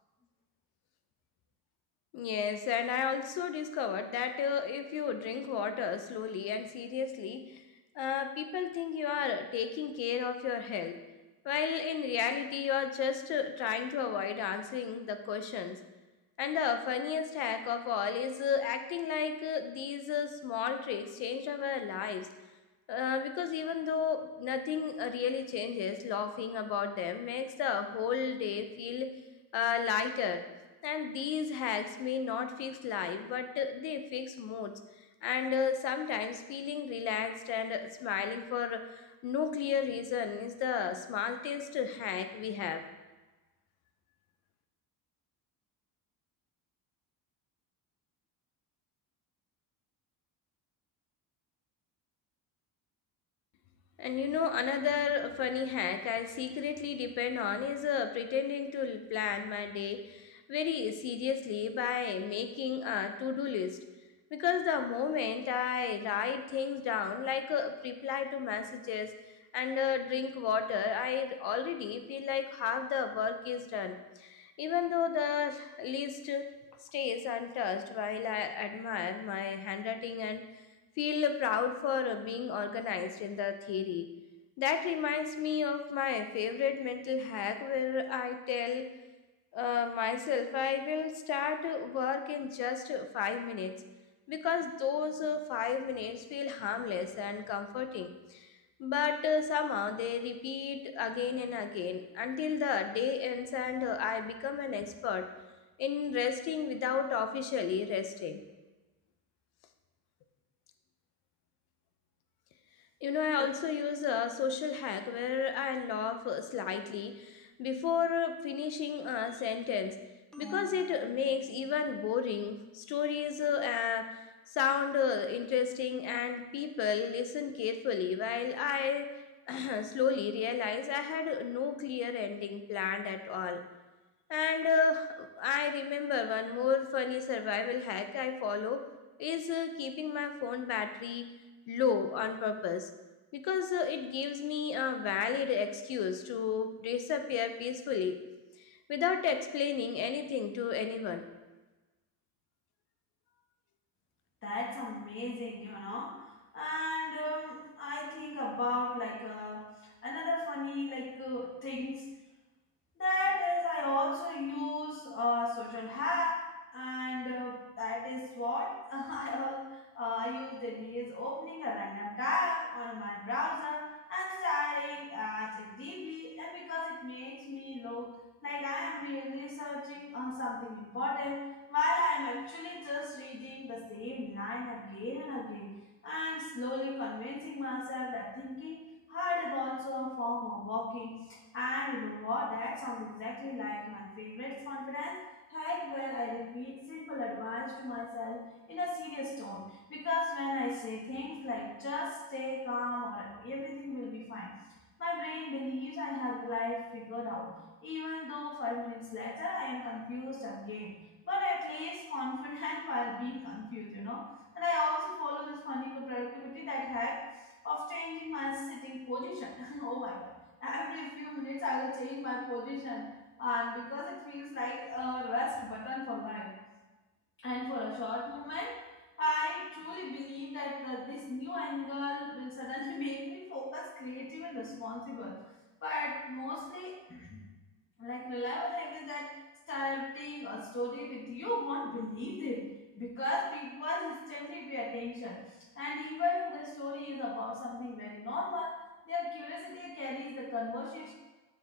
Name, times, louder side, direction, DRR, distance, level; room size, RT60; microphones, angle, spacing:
voice 1, 2.1-7.6 7.9-11.0 11.4-15.8 16.4-22.3 22.9-29.1 29.5-30.4 30.8-34.8 35.2-38.8 39.2-42.8 54.0-63.8 64.3-69.1 69.5-76.5 76.9-80.4 81.0-84.1 84.6-88.9 89.5-93.8 94.3-98.5 98.8-105.3 105.8-108.4 113.0-120.0 120.4-124.2 124.5-129.1 129.5-133.6 134.3-138.9 139.2-141.3 141.7-142.9 143.3-148.2 148.9-151.3, left 7 dB, 75° left, 8 dB, 0.8 m, -33 dB
sound 1, 120.3-122.0, equal, ahead, 0.3 m, -48 dB
voice 2, 154.4-162.1 163.0-178.1 178.4-181.4 181.7-185.7 186.0-195.2 195.5-204.5 205.0-207.5 207.8-210.9 211.3-214.3 214.5-217.2 217.6-220.3 220.6-223.1 223.4-226.5 227.4-228.8 229.2-235.4 235.8-237.4 238.0-239.3 239.7-242.7 243.0-245.4 245.7-251.1, left 2 dB, 30° left, -1 dB, 1.7 m, -36 dB
9.0 x 4.5 x 3.5 m, 1.1 s
cardioid pair, 120°, 39 cm